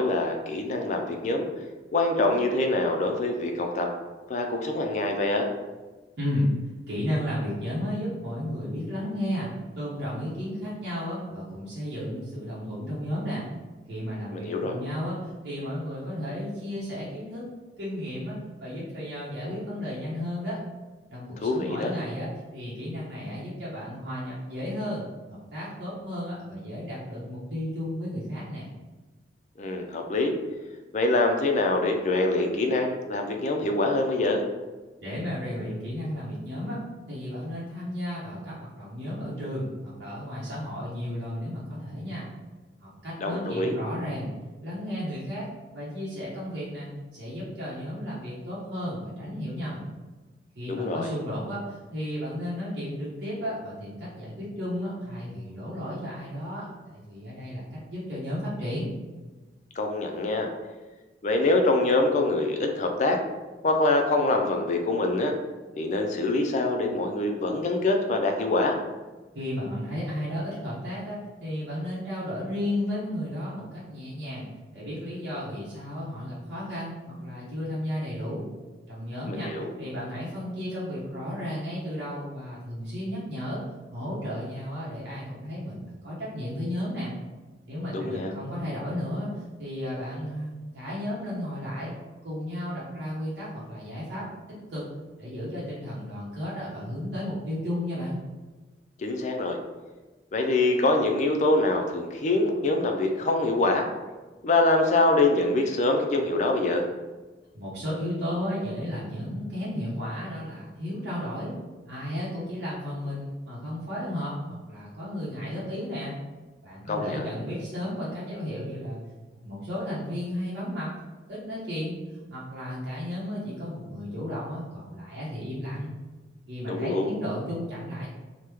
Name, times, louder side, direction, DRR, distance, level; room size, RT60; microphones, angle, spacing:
voice 1, 0.0-1.5 1.9-3.9 4.3-5.5 14.3-14.7 21.4-21.9 29.6-30.3 30.9-34.4 43.2-43.8 50.7-51.1 59.8-60.5 61.2-63.2 63.6-65.3 65.8-68.8 79.3-79.7 87.9-88.3 99.0-99.6 100.3-103.9 104.4-106.8 116.9-117.3 126.7-127.1, left 2 dB, 40° left, 3 dB, 0.3 m, -24 dB
voice 2, 6.2-6.5 6.9-13.4 13.9-17.5 17.8-20.6 21.1-25.0 25.5-28.7 35.0-36.8 37.1-42.2 42.8-44.3 44.6-45.4 45.7-49.8 50.6-57.6 57.9-58.9 69.3-78.5 78.9-79.5 79.8-83.6 83.9-87.1 87.7-89.3 89.6-91.9 92.2-94.3 94.7-94.8 95.2-98.2 107.5-111.5 111.9-116.1 116.6-119.0 119.4-120.9 121.3-122.0 122.3-125.9 126.5-128.1, equal, 75° right, -8 dB, 0.8 m, -33 dB
3.0 x 2.1 x 3.4 m, 1.2 s
head